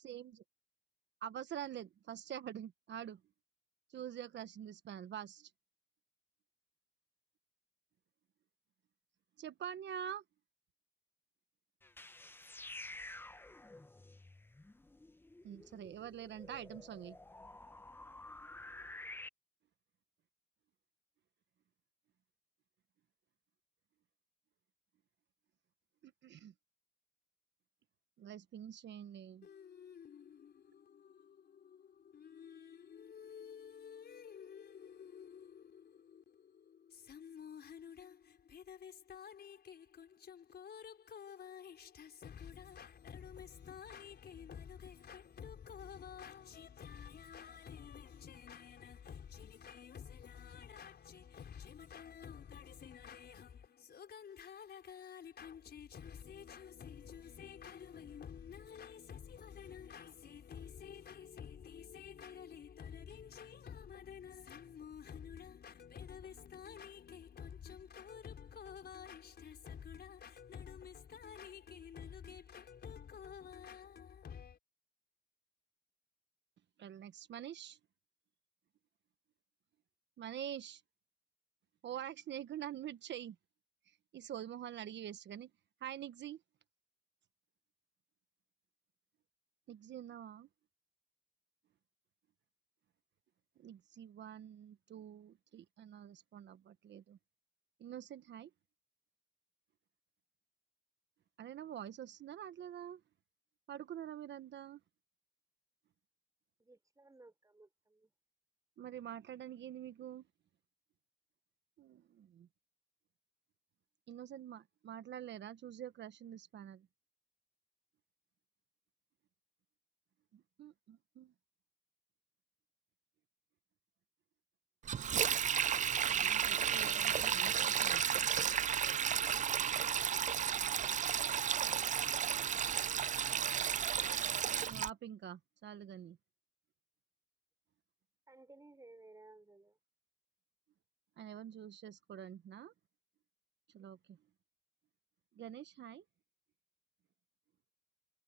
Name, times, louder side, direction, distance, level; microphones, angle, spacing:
voice 1, 0.0-0.4 1.2-3.2 3.9-5.5 9.4-10.2 15.4-17.2 26.0-26.5 28.2-29.5 76.8-77.8 80.2-80.8 81.8-83.4 83.9-85.5 85.8-86.4 89.7-90.5 93.6-97.2 97.8-98.5 101.4-103.0 103.7-104.8 108.8-110.3 111.8-112.5 114.1-116.9 120.3-121.3 126.0-128.6 134.7-136.2 141.2-142.7 143.7-144.2 145.3-146.0, right 10 dB, 65° right, 1.1 m, -46 dB
sound 1, 11.8-19.3, left 2 dB, 10° left, 0.8 m, -51 dB
voice 2, 29.4-74.6, left 8 dB, 55° left, 4.6 m, -51 dB
voice 3, 106.6-108.1 138.3-139.8, right 2 dB, 15° right, 5.7 m, -59 dB
Sink (filling or washing), 124.8-134.9, right 8 dB, 40° right, 0.5 m, -33 dB
cardioid pair, 90°, 20 cm